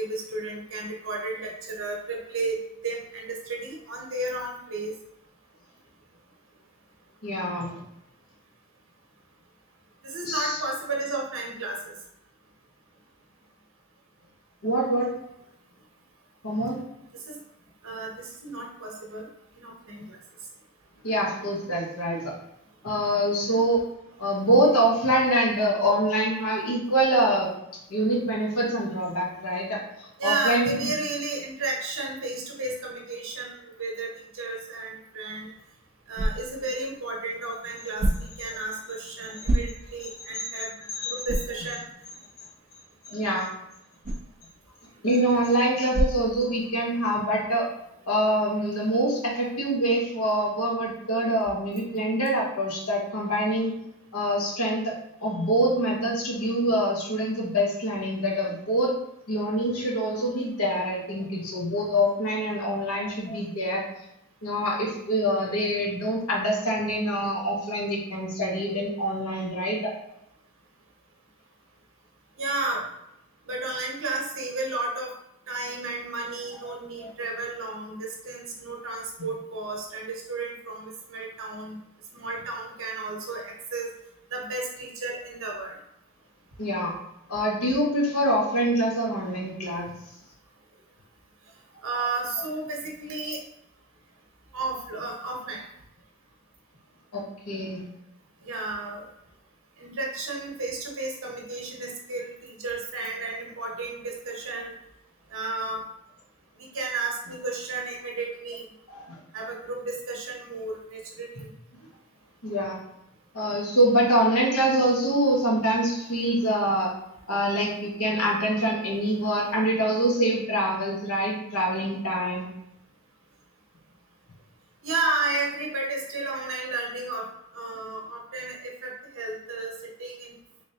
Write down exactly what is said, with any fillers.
give student can recorded lecturer, replay them and study on their own pace. Yeah, This is not possible as offline classes. what, what? Come on. This is uh, this is not possible in offline classes. Yeah, of course, that's right. Uh, so uh, both offline and uh, online have equal uh, unique benefits and drawbacks, right? Yeah, maybe Offline, really interaction, face-to-face communication with the teachers and friend uh, is very important. Offline class, we can ask question immediately and have group discussion. yeah. In online classes also we can have, but uh, um, the most effective way forward the uh, maybe blended approach that combining uh, strength of both methods to give uh, students the best learning. That uh, both learning should also be there. I think it's so both offline and online should be there. Now, if uh, they don't understand in uh, offline, they can study it in online, right? Yeah, but online class save a lot of time and money. No need travel long distance, no transport cost, and a student from a small town, small town can also access the best teacher in the world. Yeah. Uh, do you prefer offline class or online class? Uh, so basically, off uh, offline. Okay. Yeah, interaction, face-to-face communication skill, teachers, friend, and important discussion. Uh, we can ask the question immediately, have a group discussion more naturally. Yeah. Uh, so, but online class also sometimes feels uh, uh, like we can attend from anywhere, and it also save travels, right? Traveling time. Yeah, I agree, but still online learning of, uh, often affect health, uh, sitting in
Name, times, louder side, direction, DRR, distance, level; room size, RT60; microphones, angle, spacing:
voice 1, 0.0-4.9 10.1-11.9 17.3-17.4 17.8-19.3 19.6-20.0 23.4-23.6 30.2-35.5 36.1-38.0 38.4-40.7 41.1-41.8 45.3-45.4 72.4-72.8 73.5-75.1 75.5-81.8 82.1-83.9 84.3-85.7 91.8-93.4 94.5-95.6 98.4-99.1 99.8-104.7 105.3-105.8 106.7-108.6 109.3-111.5 124.8-127.2 127.5-129.7 130.0-130.3, right 3 dB, 60° right, 0 dB, 0.9 m, -32 dB
voice 2, 7.2-7.7 10.2-10.6 14.6-15.1 16.4-16.8 21.0-22.3 22.8-23.8 24.2-27.5 27.9-30.8 40.4-40.5 40.9-41.2 43.1-43.5 45.0-47.7 48.1-53.7 54.1-54.9 55.2-58.9 59.3-63.8 64.4-70.0 77.0-77.1 86.6-86.9 87.3-89.9 97.1-97.9 108.9-109.5 112.4-112.8 113.3-116.9 117.3-122.5, right 1 dB, 70° left, -3 dB, 1.2 m, -25 dB
sound 1, 35.3-47.0, right 1 dB, 35° right, 0.4 m, -33 dB
3.4 x 3.2 x 2.8 m, 0.80 s
head